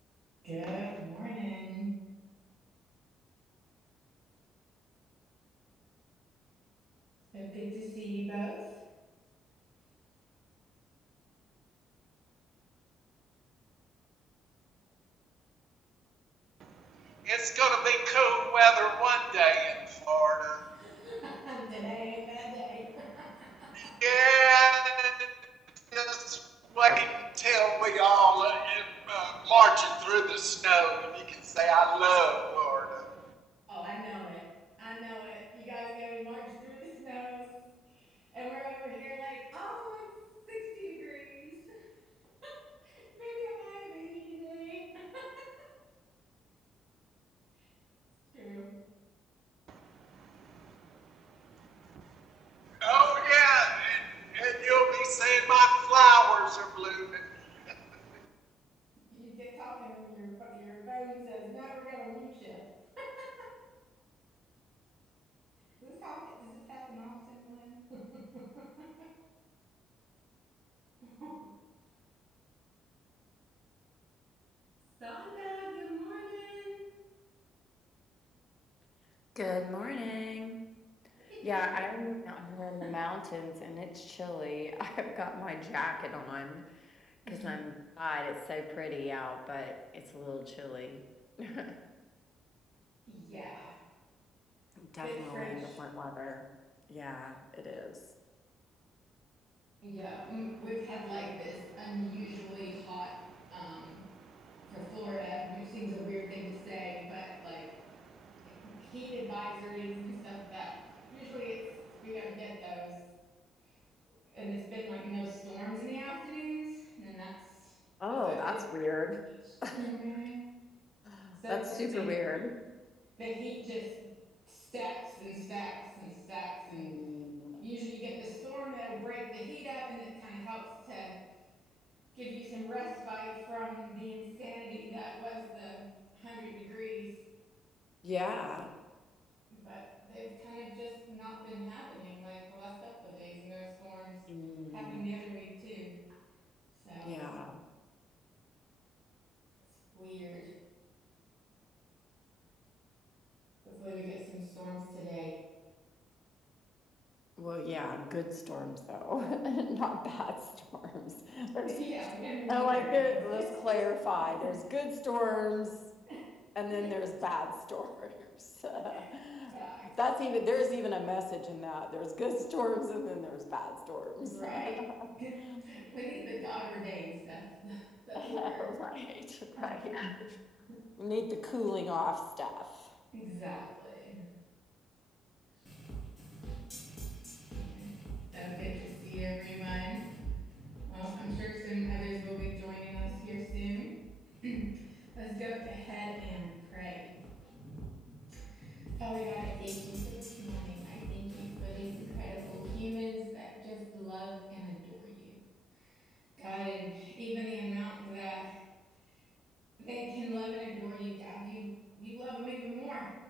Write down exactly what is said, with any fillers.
Good morning. So good to see you both. It's going to be cool weather one day in Florida. Today ain't that day. Yeah, just wait until we all uh, uh, marching through the snow and you can say, I love Florida. Oh, I know it. I know it. You guys got to be marching through the snow. And we're over here like, oh, it's sixty degrees. Maybe a high of eighty today. True. Oh, yeah, and, and you'll be saying my flowers are blooming. You get talking, your, your phone says, no, we're going to mute you. Does this happen, does this happen often, Lynn? Sonda, good morning. Good morning. Yeah, I'm I'm in the mountains and it's chilly. I've got my jacket on because I'm God, it's so pretty out, but it's a little chilly. Yeah. Definitely different weather. Yeah, it is. Yeah, we've had like this unusually hot um, for Florida, which seems a weird thing to say, but like heat advisories and stuff like that. Usually it's, we don't get those. And it's been like no storms in the afternoons, and that's... Oh, that's weird. Mm-hmm. So that's super the, weird. The heat just stacks and stacks and stacks, and usually you get the storm that'll break the heat up, and it kind of helps to give you some respite from the insanity that was the one hundred degrees. Yeah. But they've kind of just not been happening like the last couple of days, and there are storms mm. happening the other week too. So yeah, it's weird. Hopefully we get some storms today. Well, yeah, good storms though, not bad storms. There's, yeah, I like it. Let's clarify. There's good storms, and then there's bad storms. That's even, there's even a message in that. There's good storms and then there's bad storms. Right. We need the God ordained stuff. Right, right. We need the cooling off stuff. Exactly. So good to see everyone. Well, I'm sure some others will be joining us here soon. Let's go ahead and pray. Father God, I thank you for this morning. I thank you for these incredible humans that just love and adore you. God, and even the amount that they can love and adore you, God, you, you love them even more.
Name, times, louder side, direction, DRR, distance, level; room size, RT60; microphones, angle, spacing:
voice 1, 0.4-2.0 7.3-8.8 20.7-23.9 33.7-34.4 34.8-40.1 40.5-41.9 42.4-42.5 42.8-45.6 47.6-47.7 48.3-48.7 59.1-62.6 63.0-63.5 65.8-69.1 71.0-71.3 75.0-76.9 81.3-82.0 82.8-83.1 87.2-87.6 93.1-93.8 95.0-95.8 99.8-103.1 103.5-104.0 104.7-107.7 108.4-111.6 112.0-113.0 114.3-117.8 118.1-118.6 119.7-120.4 121.4-122.1 123.2-123.9 124.5-126.9 127.6-131.1 132.1-135.9 136.1-137.1 139.5-144.2 144.7-146.0 146.8-147.2 149.9-150.5 153.6-155.4 161.7-163.8 164.2-164.3 166.1-166.2 166.7-166.8 168.9-169.1 169.5-169.9 174.2-174.8 175.2-178.7 179.5-179.7 180.7-180.8 183.1-184.3 185.5-185.7 187.5-188.0 188.3-190.1 190.9-193.9 194.4-197.2 198.4-205.4 205.7-206.1 206.4-208.6 209.1-209.2 209.8-213.1, right 1 dB, 50° right, -8 dB, 1.2 m, -42 dB
voice 2, 17.3-20.6 23.8-25.3 25.9-26.4 26.8-27.1 27.3-33.1 52.8-54.0 54.3-57.2, right 6 dB, 65° right, 7 dB, 0.3 m, -24 dB
voice 3, 79.4-80.6 81.4-91.0 91.4-91.6 94.8-96.5 96.9-98.0 118.0-119.2 119.6-119.8 121.0-122.5 126.7-127.6 138.0-138.7 144.3-145.1 147.0-147.6 157.4-161.7 162.5-165.8 166.6-169.5 170.0-174.9 175.4-175.9 178.1-180.4 181.0-182.9, left 3 dB, 40° left, 4 dB, 0.5 m, -37 dB
sound 1, 185.7-202.9, right 4 dB, 15° left, 1.2 m, -44 dB
5.9 x 2.5 x 2.9 m, 1.2 s
cardioid pair, 90°, 0 cm